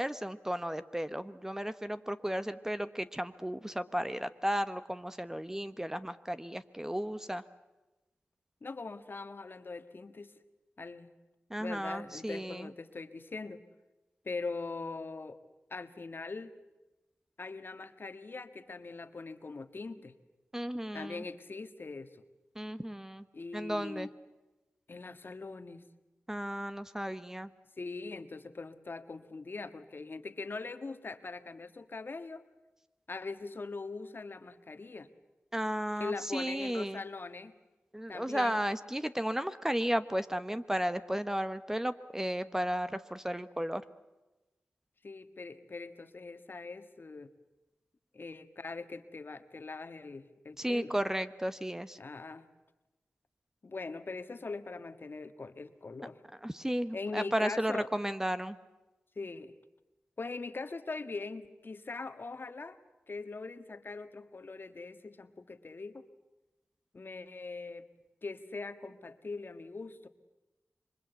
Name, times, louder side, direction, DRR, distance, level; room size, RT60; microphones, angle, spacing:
voice 1, 0.0-7.4 11.5-12.7 20.5-21.3 22.5-23.3 23.5-24.1 26.3-27.5 35.5-37.0 37.9-43.8 50.6-52.0 56.4-58.6, equal, 10° right, 12 dB, 1.0 m, -34 dB
voice 2, 8.6-10.3 10.8-11.1 11.6-13.6 14.2-15.4 15.7-16.5 17.4-20.1 20.9-22.1 23.3-24.1 24.9-25.8 27.8-32.4 33.1-35.1 36.0-37.5 38.1-38.6 45.0-47.3 48.1-50.9 52.0-52.4 53.6-56.2 56.9-57.9 59.1-59.5 60.2-62.8 63.1-66.0 66.9-67.9 68.2-70.1, left 3 dB, 55° left, 10 dB, 1.6 m, -41 dB
26.5 x 23.5 x 8.1 m, 1.1 s
cardioid pair, 60°, 4 cm